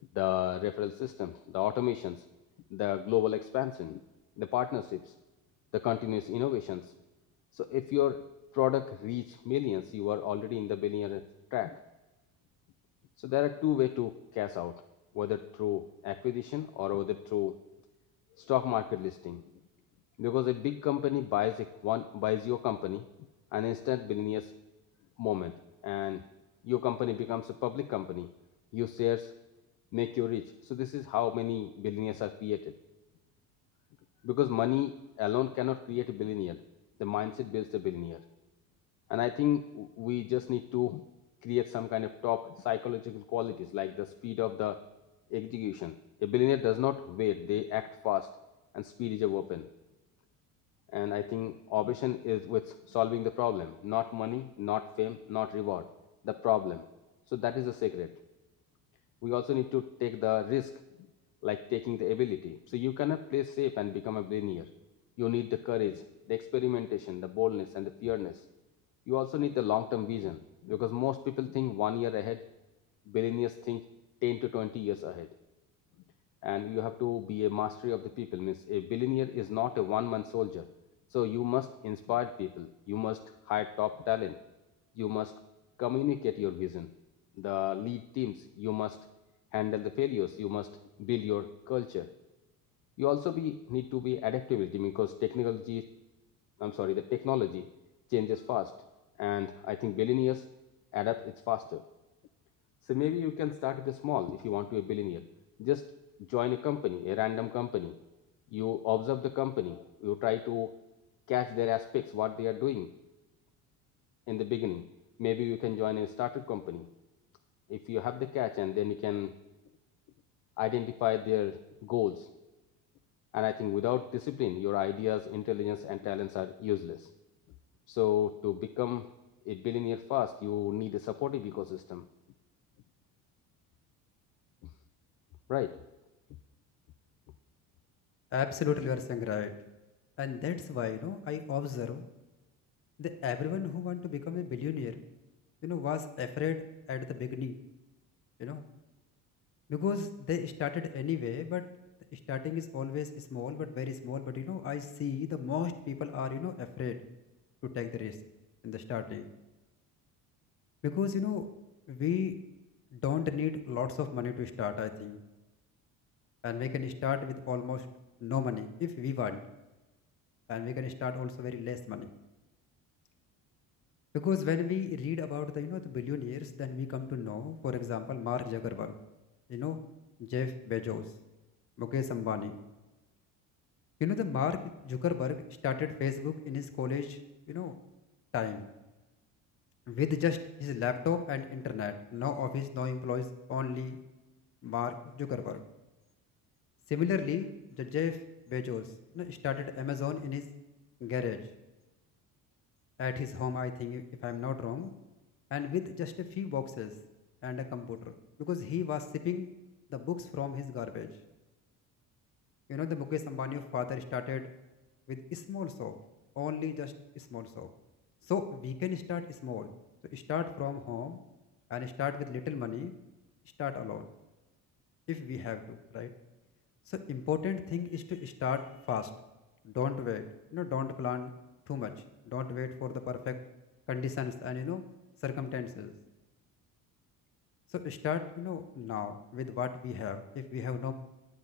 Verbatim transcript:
the referral systems, the automations, the global expansion, the partnerships, the continuous innovations. So if your product reach millions, you are already in the billionaire track. So there are two ways to cash out, whether through acquisition or whether through stock market listing. Because a big company buys a, one buys your company, an instant billionaire's moment, and your company becomes a public company. Your shares make you rich. So this is how many billionaires are created. Because money alone cannot create a billionaire. The mindset builds a billionaire. And I think we just need to create some kind of top psychological qualities like the speed of the execution. A billionaire does not wait, they act fast, and speed is a weapon. And I think obsession is with solving the problem, not money, not fame, not reward, the problem. So that is the secret. We also need to take the risk, like taking the ability. So you cannot play safe and become a billionaire. You need the courage, the experimentation, the boldness, and the fearness. You also need the long-term vision, because most people think one year ahead, billionaires think ten to twenty years ahead. And you have to be a mastery of the people. Means a billionaire is not a one-man soldier. So you must inspire people. You must hire top talent. You must communicate your vision. The lead teams, you must handle the failures. You must build your culture. You also be, need to be adaptability, because technology, I'm sorry, the technology changes fast. And I think billionaires adapt it faster. So maybe you can start with a small if you want to be a billionaire. Just join a company, a random company. You observe the company. You try to catch their aspects, what they are doing in the beginning. Maybe you can join a startup company. If you have the catch, and then you can identify their goals. And I think without discipline, your ideas, intelligence, and talents are useless. So to become a billionaire fast, you need a supportive ecosystem. Right? Absolutely, you are saying right. And that's why, you know, I observe that everyone who want to become a billionaire, you know, was afraid at the beginning, you know, because they started anyway, but starting is always small, but very small. But, you know, I see the most people are, you know, afraid to take the risk in the starting, because, you know, we don't need lots of money to start, I think, and we can start with almost no money if we want, and we can start also very less money, because when we read about the, you know, the billionaires, then we come to know, for example, Mark Zuckerberg, you know, Jeff Bezos, Mukesh Ambani. You know, the Mark Zuckerberg started Facebook in his college, you know, time, with just his laptop and internet. No office, no employees, only Mark Zuckerberg. Similarly, the Jeff Bezos, you know, started Amazon in his garage at his home, I think, if I'm not wrong, and with just a few boxes and a computer, because he was shipping the books from his garbage. You know, the Mukesh Ambani father started with a small shop, only just a small shop. So we can start small. So start from home and start with little money, start alone, if we have to, right? So important thing is to start fast. Don't wait. You know, don't plan too much. Don't wait for the perfect conditions and, you know, circumstances. So start, you know, now with what we have. If we have no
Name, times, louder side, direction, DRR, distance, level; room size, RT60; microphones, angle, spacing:
voice 1, 0.1-2.2 2.7-4.0 4.4-5.1 5.7-6.9 7.5-8.2 8.5-11.2 11.5-11.8 13.2-14.8 15.1-17.6 18.4-19.4 20.2-23.0 23.5-24.5 25.2-26.2 26.6-28.3 28.7-29.3 29.9-32.7 34.2-34.9 35.2-36.6 37.0-38.2 39.1-41.0 41.4-44.8 45.3-46.0 46.2-48.3 48.7-49.7 50.9-55.9 56.2-56.8 57.3-58.1 59.2-60.7 61.4-64.7 65.2-66.0 66.3-68.4 69.1-72.4 73.1-73.8 74.2-75.3 76.4-80.7 81.1-84.4 85.0-85.3 85.8-86.9 87.4-89.0 89.5-90.7 91.0-92.1 93.0-95.9 96.6-97.7 98.1-98.7 99.2-100.4 100.9-101.8 102.8-105.3 105.6-105.9 106.3-108.0 108.5-110.7 111.3-112.9 114.3-114.9 115.2-116.9 117.7-119.3 120.6-122.3 123.3-127.1 127.9-129.1 129.5-132.1 135.5-135.8, left 14 dB, 60° left, 9 dB, 0.5 m, -31 dB
voice 2, 138.3-139.5 140.2-142.1 143.0-145.0 145.6-146.6 146.9-147.6 148.4-148.6 149.7-151.6 152.1-157.0 157.7-158.2 158.6-159.3 160.8-161.4 161.9-162.3 162.9-165.2 166.4-167.9 168.2-169.4 170.5-172.1 174.1-178.9 179.5-179.8 180.2-181.1 181.8-182.6 184.0-187.2 187.5-187.7 188.3-188.7 189.9-194.0 194.6-195.6 196.9-198.2 198.5-198.9 199.1-200.5 201.0-201.4 203.0-204.9 205.5-206.9 207.4-208.1 208.4-209.5 209.9-211.1 212.7-214.5 215.1-216.0 216.4-217.7 218.3-219.7 220.1-221.2 221.7-222.9 223.6-224.1 225.1-226.1 226.9-229.1 229.6-230.2 230.5-231.3 231.7-231.9 232.3-233.4 233.9-234.8 235.2-235.9 237.7-240.9, left 8 dB, 40° left, 9 dB, 0.8 m, -34 dB
9.3 x 8.8 x 4.0 m, 1.0 s
cardioid pair, 150°, 36 cm